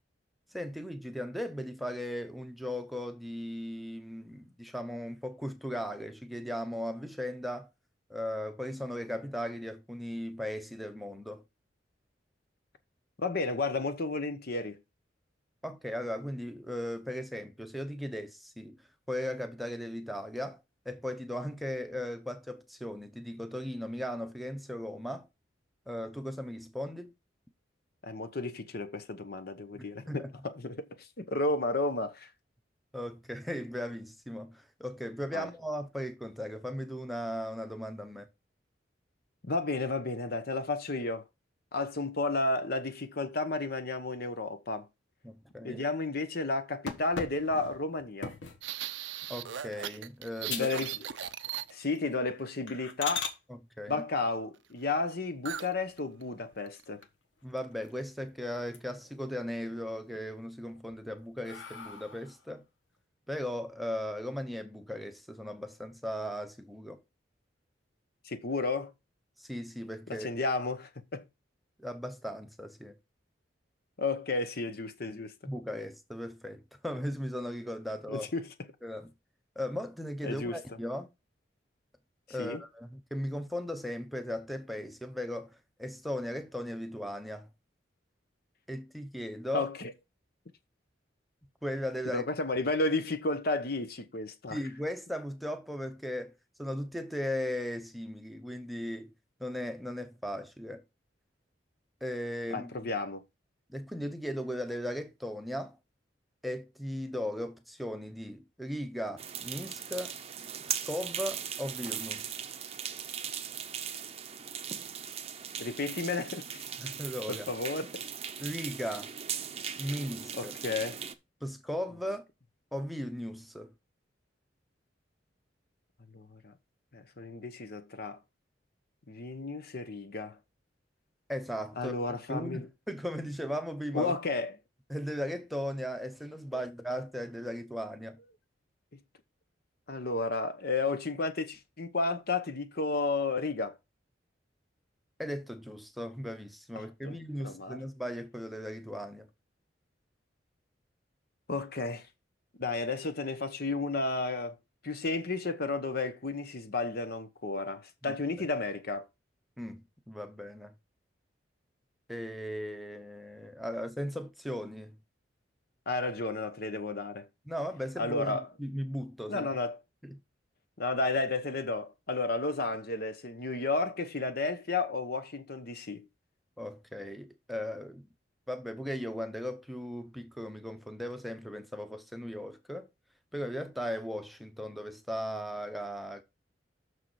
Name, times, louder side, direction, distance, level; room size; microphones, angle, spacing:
voice 1, 0.5-7.7 8.1-11.4 15.6-18.8 19.1-25.3 25.9-27.1 30.1-30.3 32.9-38.3 45.2-45.8 49.3-50.7 53.5-54.0 57.4-62.6 63.3-67.0 69.4-70.3 71.8-73.0 75.5-78.3 78.8-79.1 79.6-81.1 82.3-87.5 88.7-89.7 91.6-92.2 94.5-96.3 96.6-99.1 99.4-100.8 102.0-102.7 103.7-105.8 106.4-110.2 110.7-112.4 116.8-117.5 118.4-119.1 119.8-120.5 121.4-122.2 122.7-123.7 131.3-131.9 132.3-134.2 134.9-138.2 145.2-149.3 158.0-158.1 159.6-160.7 162.1-165.0 167.5-169.5 170.0-170.2 176.6-178.0 178.5-182.9 183.3-186.2, equal, ahead, 0.8 m, -37 dB
voice 2, 13.2-14.8 28.0-32.3 35.3-35.5 39.4-41.2 41.7-44.9 45.6-48.3 50.5-50.9 51.7-53.3 53.9-57.0 68.2-68.9 70.1-71.2 74.0-75.3 78.1-78.5 80.2-80.6 82.4-82.6 89.5-89.9 92.1-94.6 102.5-103.2 115.6-116.6 117.3-118.0 120.4-121.0 126.1-126.5 126.9-128.2 129.1-130.4 131.8-132.7 133.9-134.5 136.5-136.6 139.9-143.8 146.7-147.8 151.5-152.1 152.6-154.6 154.8-159.1 165.9-167.3 168.0-168.5 169.3-169.8 170.8-176.1, left 3 dB, 55° left, 1.0 m, -32 dB
sound 1, 46.9-48.6 49.2-49.5 49.9-50.0 50.5-50.8 51.1-51.7 52.0-52.2 52.7-53.4 55.4-56.0 56.5-56.6 57.0-57.1 57.4-58.2 58.5-59.1 59.5-60.2 60.7-62.4, left 5 dB, 85° left, 1.5 m, -40 dB
sound 2, 48.6-52.1 55.5-55.7 56.0-56.2 56.7-57.0, right 10 dB, 80° right, 0.6 m, -38 dB
sound 3, 109.2-121.1, right 8 dB, 35° right, 0.7 m, -39 dB
6.6 x 6.5 x 4.8 m
head